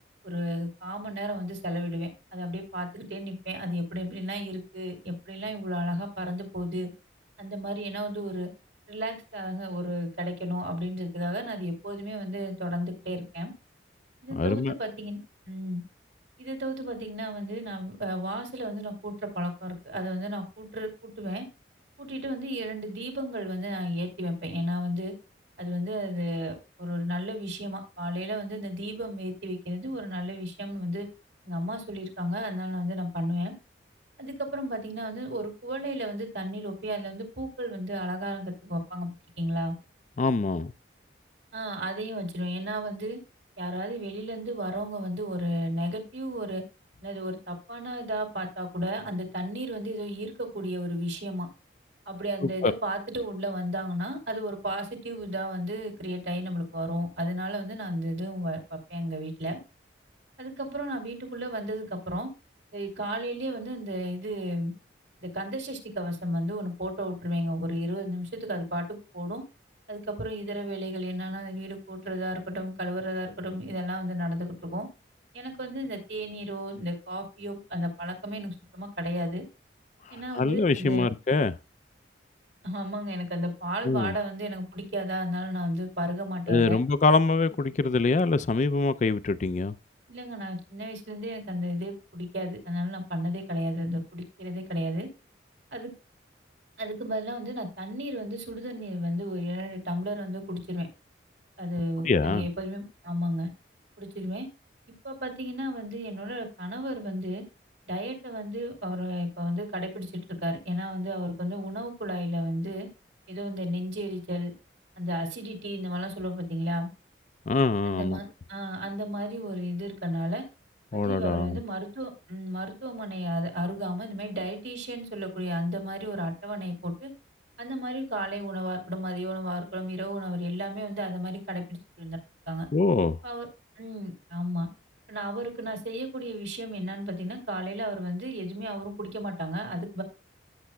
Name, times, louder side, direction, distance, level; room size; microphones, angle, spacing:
voice 1, 0.2-6.9 7.4-8.5 8.9-13.5 14.2-15.2 15.4-15.8 16.4-21.5 22.0-25.1 25.6-31.1 31.4-33.5 34.2-39.7 41.5-43.2 43.6-46.6 47.0-51.5 52.1-59.6 60.4-62.3 62.7-64.7 65.2-69.4 69.9-74.9 75.3-79.4 80.1-81.1 82.6-86.8 90.1-95.1 95.7-95.9 96.8-100.9 101.6-103.5 104.0-104.5 105.0-107.4 107.9-112.9 113.3-114.5 115.0-116.9 117.8-120.4 120.9-127.1 127.6-132.2 132.5-132.7 133.2-133.5 133.8-134.7 135.1-140.0, equal, 70° right, 2.7 m, -33 dB
voice 2, 14.3-14.7 40.2-40.7 52.4-52.7 80.3-81.5 83.8-84.1 86.5-89.7 102.1-102.5 117.5-118.2 120.9-121.6 132.7-133.2, left 3 dB, 40° left, 0.4 m, -24 dB
14.0 x 7.4 x 2.2 m
head